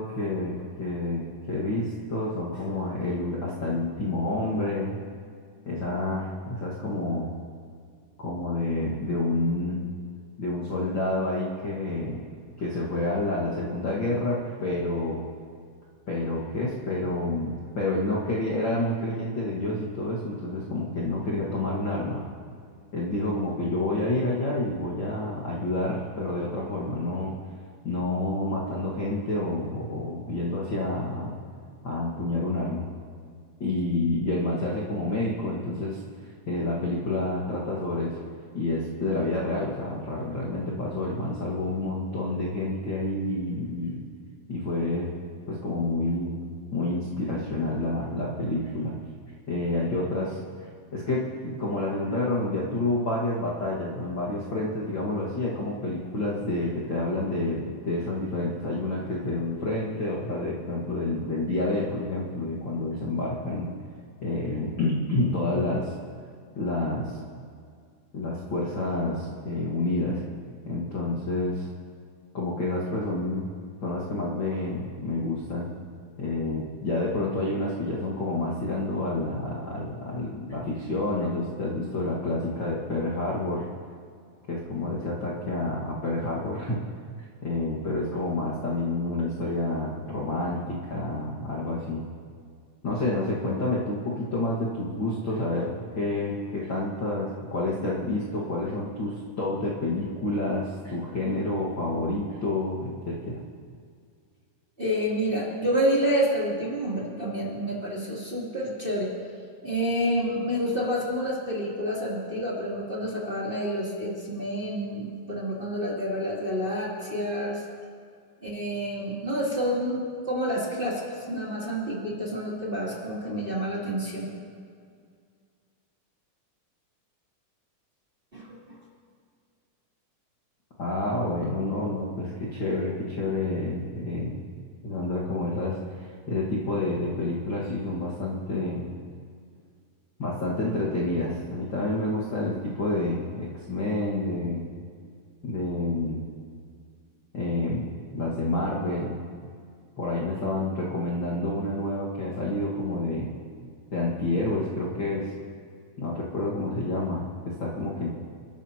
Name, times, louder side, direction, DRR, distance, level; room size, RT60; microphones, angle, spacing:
voice 1, 0.0-4.9 5.6-7.3 8.2-9.9 10.4-12.2 12.6-15.2 16.1-22.2 22.9-27.3 27.8-31.4 31.8-32.9 33.6-36.0 36.5-38.2 38.5-44.0 44.5-45.1 45.5-46.4 46.7-48.9 49.5-50.4 50.9-63.7 64.2-65.9 66.5-67.2 68.1-70.2 70.6-71.6 72.3-73.5 73.8-75.7 76.2-83.7 84.5-86.8 87.4-92.0 92.8-103.4 130.8-134.4 134.8-138.9 140.2-144.7 145.4-146.2 147.3-149.2 150.0-153.3 153.9-155.3 156.0-158.1, left 2 dB, 45° left, -5 dB, 1.6 m, -29 dB
voice 2, 104.8-109.1 109.6-117.6 118.4-121.0 121.3-124.3 128.3-128.8, equal, 15° right, -6 dB, 2.6 m, -28 dB
30.0 x 13.5 x 2.9 m, 2.1 s
omnidirectional pair, 4.4 m